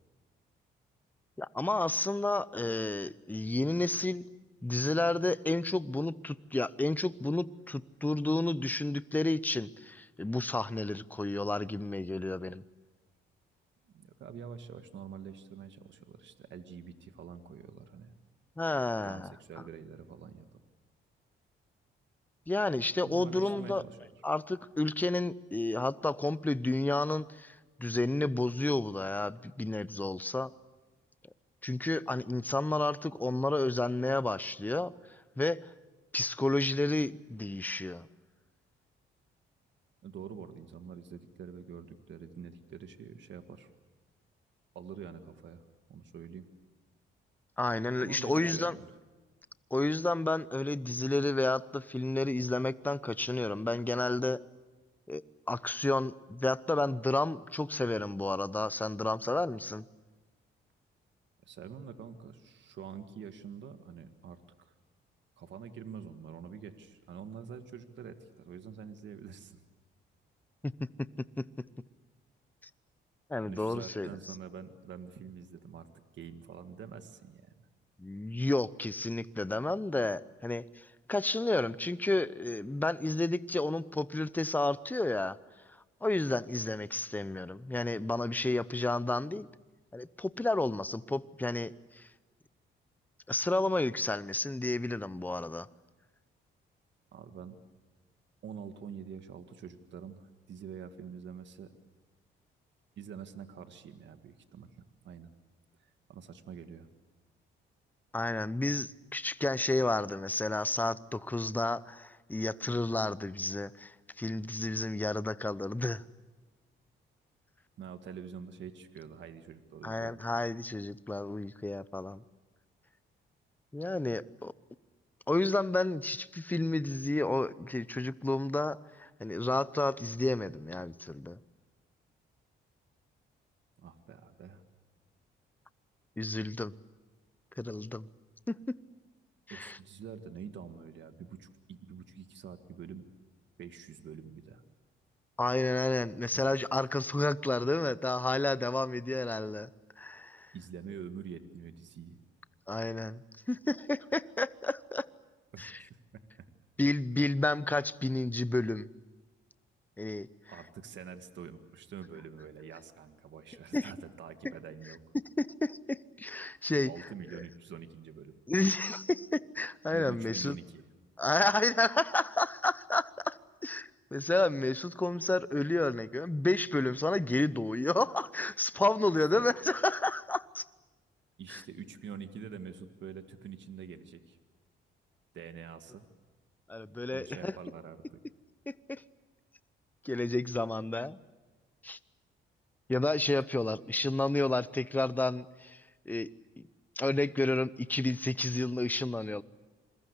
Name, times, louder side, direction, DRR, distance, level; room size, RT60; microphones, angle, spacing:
voice 1, 1.4-4.2 4.6-12.6 18.6-19.3 22.5-23.8 24.2-30.5 31.6-34.9 35.4-35.6 36.1-38.1 47.6-48.7 49.7-54.4 55.1-55.2 55.5-59.8 70.6-70.7 71.4-71.5 73.3-74.1 78.0-85.4 86.0-89.5 89.9-92.1 93.3-95.7 108.1-116.0 119.8-122.2 123.7-124.5 125.3-131.4 136.2-136.7 137.6-138.1 138.5-138.6 139.5-139.8 145.4-149.7 150.0-150.5 152.7-155.1 155.6-155.8 156.8-158.9 160.0-160.3 163.7-163.9 165.4-166.9 168.5-170.6 171.2-180.6 181.5-181.6 186.7-187.5 188.7-189.0 190.0-191.2 191.8-192.0 192.9-196.3 197.0-199.4, left 2 dB, 10° left, 16 dB, 0.8 m, -31 dB
voice 2, 13.9-18.1 19.0-20.5 23.0-24.1 40.0-43.7 44.8-45.6 45.9-46.5 48.0-49.0 61.5-64.7 65.4-69.6 73.5-75.9 76.1-77.7 97.1-97.6 98.4-101.7 103.0-105.3 105.8-106.9 117.8-120.2 133.8-134.6 139.5-143.1 143.6-144.6 146.3-146.5 150.5-152.2 155.5-156.5 160.5-165.0 166.9-168.4 169.9-170.8 179.3-179.4 181.4-184.4 185.3-186.1 187.1-188.2, right 7 dB, 65° right, 9 dB, 1.9 m, -46 dB
27.5 x 22.0 x 8.3 m, 1.2 s
cardioid pair, 90°, 20 cm